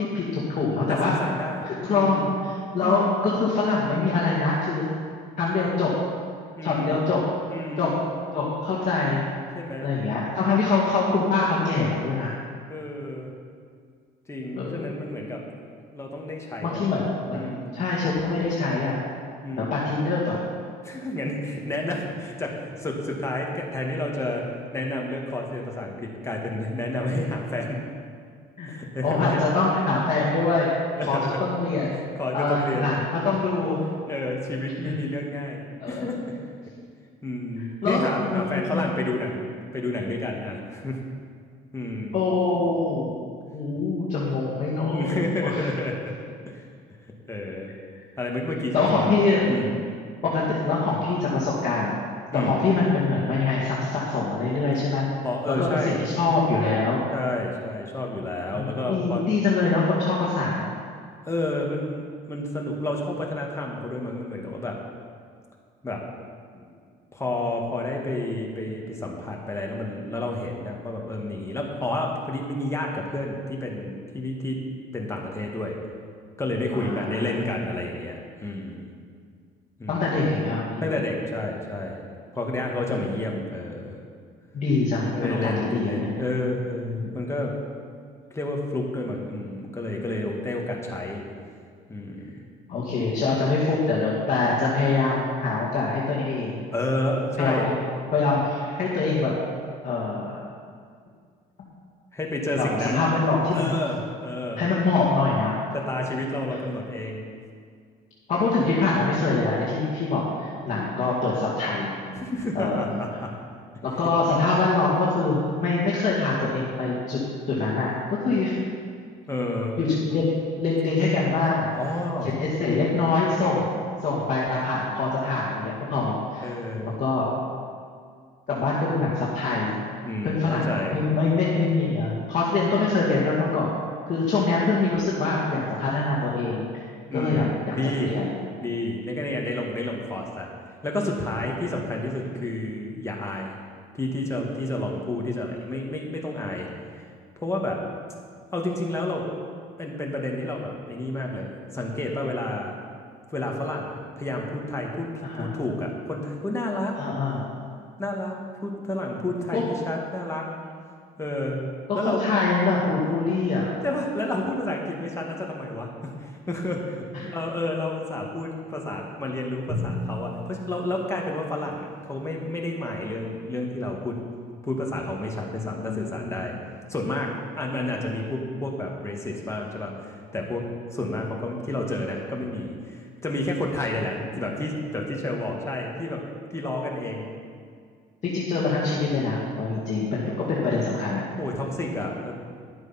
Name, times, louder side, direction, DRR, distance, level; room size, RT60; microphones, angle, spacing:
voice 1, 0.0-1.1 1.6-4.8 5.4-5.9 6.6-7.2 7.8-7.9 8.3-9.2 9.8-12.3 14.5-14.9 16.6-17.4 17.7-19.0 19.5-20.4 28.6-28.7 29.0-30.7 31.1-32.0 32.3-33.8 34.8-35.0 35.8-36.1 37.8-38.8 42.1-45.7 48.7-49.4 50.2-51.9 52.3-55.1 55.5-57.0 58.5-60.7 76.7-77.6 79.9-81.0 82.9-83.0 84.5-86.1 92.7-96.6 97.4-97.7 98.1-99.3 99.8-100.4 102.6-103.7 104.6-105.5 106.3-106.4 108.3-112.0 112.5-112.9 113.8-117.2 117.5-117.9 118.2-118.6 119.8-121.7 122.2-123.7 124.0-126.5 126.8-127.3 128.5-133.8 134.1-136.8 137.1-137.7 138.0-138.3 155.2-155.5 156.9-157.5 159.5-159.6 161.9-163.7 167.2-167.3 175.6-176.4 184.3-184.4 188.2-191.3, left 4 dB, 45° left, -6 dB, 2.1 m, -24 dB
voice 2, 0.9-2.3 2.8-3.1 6.6-7.1 7.5-8.0 9.5-9.9 12.7-13.3 14.3-15.4 15.9-16.8 17.3-17.9 19.4-20.0 20.8-24.5 24.7-27.8 28.7-29.5 31.0-31.4 31.9-33.0 34.1-36.4 37.2-41.0 41.7-42.2 44.9-46.1 46.5-46.6 47.3-47.7 48.2-49.2 49.5-49.8 52.3-52.6 55.2-56.0 57.1-59.2 61.2-64.8 65.8-66.0 66.5-66.8 67.1-74.6 74.9-75.8 76.4-78.9 79.8-80.0 80.8-82.0 82.3-84.0 85.1-87.5 88.3-91.2 91.9-92.3 96.7-97.7 102.1-103.0 103.5-104.6 105.7-107.2 112.1-113.3 119.3-119.8 121.7-122.3 126.4-126.9 130.0-131.0 137.1-138.1 138.6-140.5 140.8-143.5 143.9-146.7 146.9-147.0 147.4-147.8 148.5-149.3 149.8-151.5 151.7-152.7 153.3-157.0 158.0-160.5 161.2-161.6 161.9-162.2 163.8-174.2 174.6-176.6 176.9-180.6 180.9-186.2 186.5-187.3 190.4-190.5 191.4-192.3, left 2 dB, 15° left, -1 dB, 1.9 m, -30 dB
Drum, 169.7-172.1, left 1 dB, 20° right, 3.0 m, -34 dB
11.0 x 7.9 x 5.8 m, 2.1 s
cardioid pair, 110°, 17 cm